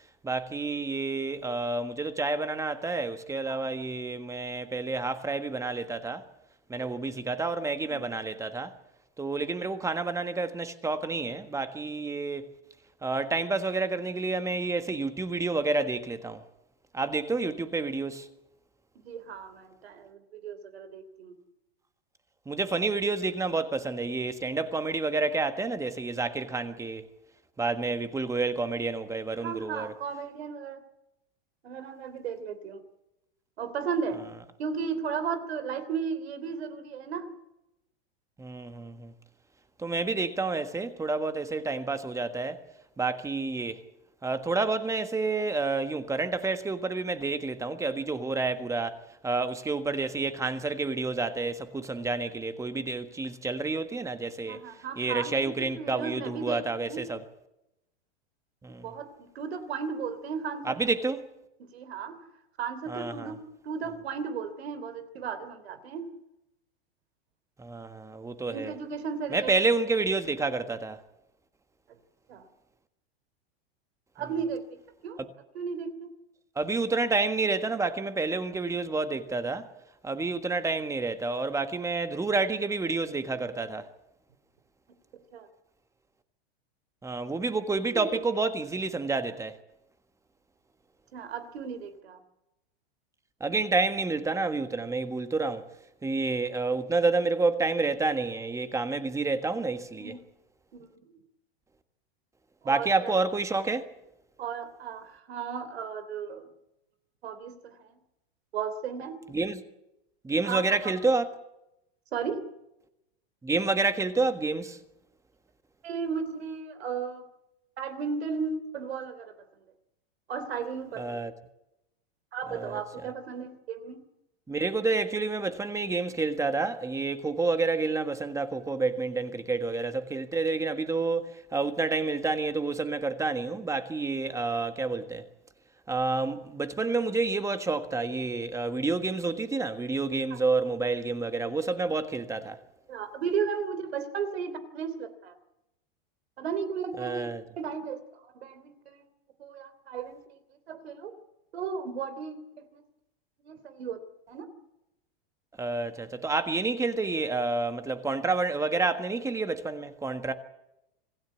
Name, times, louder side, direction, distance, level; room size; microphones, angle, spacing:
voice 1, 0.2-6.2 6.7-8.7 9.2-12.5 13.0-16.4 16.9-18.3 22.5-27.0 27.6-29.9 38.4-39.1 39.8-42.6 43.0-43.8 44.2-54.6 55.0-57.2 58.6-58.9 60.6-61.3 62.9-63.3 67.6-68.7 69.3-71.0 76.5-79.7 80.0-83.9 87.0-89.6 93.4-95.6 96.0-100.2 102.6-103.9 109.3-109.6 110.2-111.3 113.4-114.8 121.0-121.3 122.5-122.8 124.5-135.3 135.9-142.6 147.0-147.4 155.6-160.3, right 3 dB, 10° right, 1.5 m, -29 dB
voice 2, 19.0-21.3 29.4-30.8 31.6-32.8 33.6-34.2 34.6-37.3 54.5-57.0 58.8-60.8 61.7-62.2 62.6-63.4 63.6-66.1 68.5-69.5 72.3-72.4 74.2-75.2 75.5-76.1 85.3-85.5 87.9-88.2 91.1-92.2 100.0-100.2 100.7-101.2 102.6-103.1 104.4-106.5 107.2-107.9 108.5-109.2 110.4-110.9 112.1-112.4 115.8-117.2 117.8-119.3 120.3-121.2 122.3-124.0 140.3-140.4 142.9-145.3 146.4-147.3 147.6-149.0 149.4-150.4 150.7-151.1 151.5-152.4 152.7-152.8 153.4-154.0 154.3-154.5, right 6 dB, 85° right, 3.2 m, -35 dB
26.0 x 16.0 x 8.3 m
hypercardioid pair, 130°, 31 cm